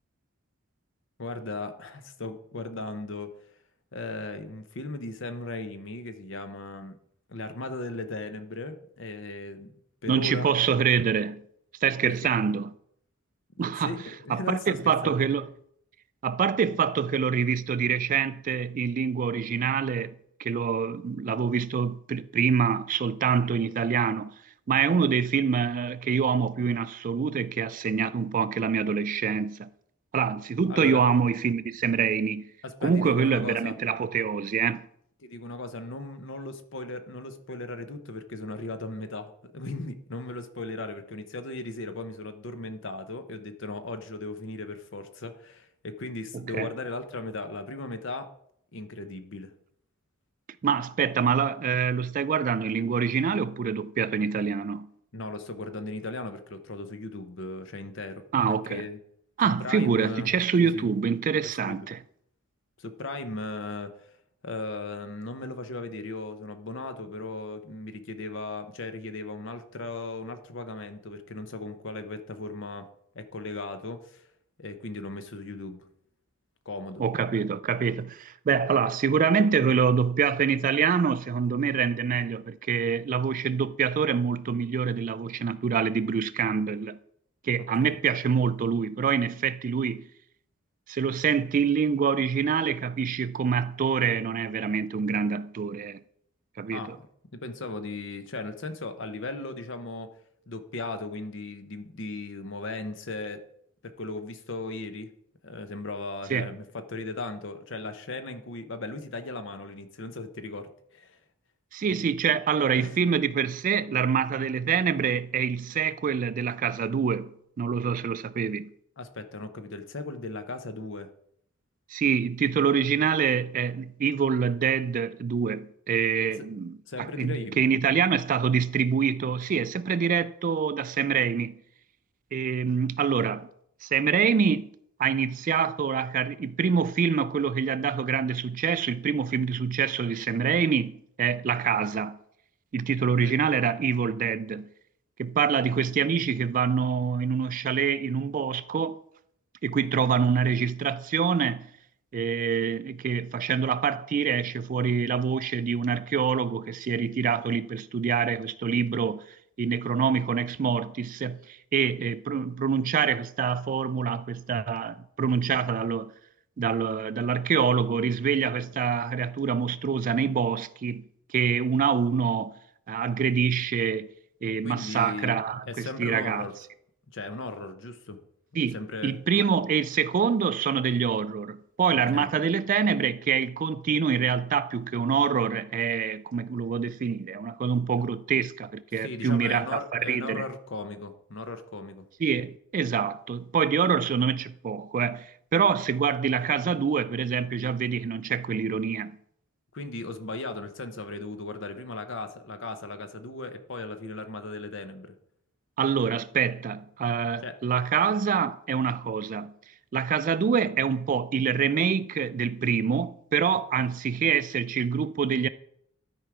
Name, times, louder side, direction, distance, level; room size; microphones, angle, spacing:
voice 1, 1.2-3.3 3.9-7.0 7.3-9.7 10.0-10.5 12.0-12.3 13.8-15.2 30.7-31.0 32.6-33.8 35.2-48.3 48.7-49.5 55.1-58.2 58.7-59.0 59.6-60.3 60.6-60.9 61.6-61.8 62.8-64.1 64.4-72.9 73.1-74.2 74.6-75.9 76.6-77.0 87.8-88.0 96.7-97.0 97.3-100.1 100.5-103.4 103.8-105.1 105.4-111.2 112.8-113.0 119.0-121.1 126.9-127.6 143.2-143.4 174.6-175.4 175.6-176.5 177.1-178.2 178.7-179.5 181.9-182.3 189.0-192.1 199.7-205.1 207.4-207.5 213.8-213.9, left 2 dB, 65° left, 0.9 m, -37 dB
voice 2, 10.1-11.4 11.8-12.7 13.6-13.9 14.3-15.5 16.2-24.3 24.7-29.7 30.1-32.5 32.8-34.9 46.3-46.7 50.6-54.9 58.3-58.8 59.4-62.0 77.0-87.0 87.4-90.1 90.9-96.0 96.6-97.0 106.3-106.5 111.7-117.3 117.6-118.7 121.9-131.6 132.3-133.5 133.8-134.7 135.0-142.2 142.7-144.7 145.2-149.0 149.6-151.7 152.1-159.2 159.6-166.1 166.6-171.0 171.3-172.5 172.9-174.1 174.4-176.5 178.6-190.4 192.2-199.1 205.8-209.5 209.9-215.5, right 7 dB, 40° right, 0.3 m, -26 dB
12.5 x 4.6 x 4.9 m
head